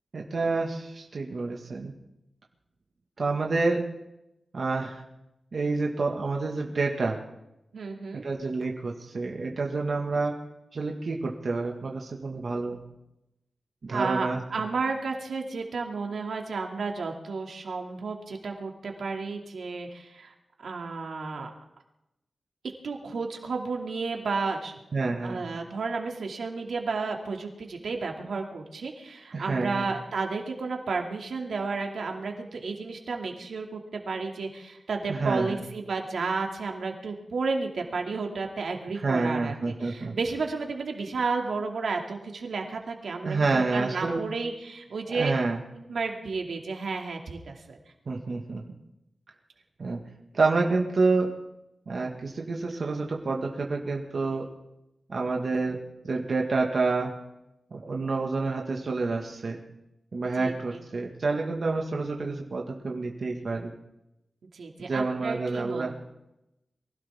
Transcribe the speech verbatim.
এটা স ঠিক বলেছেন। তো আমাদের আহ এই যে ত আমাদের যে ডেটা, হুম, হুম। এটা যে লিক হচ্ছে, এটার জন্য আমরা আসলে কি করতে পারি? আপনার কাছে কোনো ভালো আ ধারণা আছে? আমার কাছে যেটা মনে হয় যে আমরা যত সম্ভব যেটা করতে পারি যে আ একটু খোঁজ খবর নিয়ে বা স হ্যাঁ, আ হ্যাঁ। ধরেন আমি সোশ্যাল মিডিয়া বা প্রযুক্তি যেটাই ব্যবহার করছি, হ্যাঁ, আমরা হ্যাঁ। তাদেরকে কোনো পারমিশন দেওয়ার আগে আমরা কিন্তু এই জিনিসটা মেক সিওর করতে পারি যে তাদের হ্যাঁ, হ্যাঁ। পলিসি বা যা আছে আমরা একটু পড়ে নিতে পারি ওটাতে এগ্রি হ্যাঁ, করার হ্যাঁ, আগে। হ্যাঁ, হ্যাঁ, হ্যাঁ। বেশিরভাগ সময় দেখবেন যে বিশাল বড়, বড় এত কিছু লেখা থাকে আমরা কিন্তু হ্যাঁ, ওটা হ্যাঁ, না আসলে পড়েই ওই যে হ্যাঁ। টিক মার্ক দিয়ে দেই যে হ্যাঁ, হ্যাঁ ঠিক আছে। হুম, হুম, হুম, হুম। হ্যাঁ। তো আমরা কিন্তু আ কিছু, কিছু ছোট, ছোট পদক্ষেপে কিন্তু আমাদের যে ডেটাটা অন্য জনের হাতে চলে যাচ্ছে কিংবা জি, হ্যাকড জি, হচ্ছে, চাইলে কিন্তু আমরা ছোট, ছোট কিছু পদক্ষেপ নিতেই পারি। জি, জি। যেমন আপনার মনে করেন কি আমরা মত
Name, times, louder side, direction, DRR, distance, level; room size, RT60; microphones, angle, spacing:
voice 1, 0.1-1.9 3.2-3.9 4.5-5.0 5.5-7.2 8.1-10.4 10.7-12.8 13.8-14.4 24.9-25.4 29.3-29.9 35.1-35.6 39.0-40.1 43.2-44.2 45.1-45.6 48.1-48.6 49.8-50.0 50.3-51.3 51.9-54.5 55.1-55.8 56.0-57.1 57.7-59.6 60.1-63.7 64.8-65.9, right 3 dB, 55° right, 1 dB, 1.7 m, -28 dB
voice 2, 7.7-8.2 13.9-20.3 20.6-21.5 22.8-24.7 25.2-45.3 45.9-47.8 60.4-60.8 64.5-65.9, right 4 dB, 85° right, 2 dB, 2.4 m, -32 dB
23.5 x 16.5 x 3.6 m, 0.88 s
wide cardioid pair, 125°, 0 cm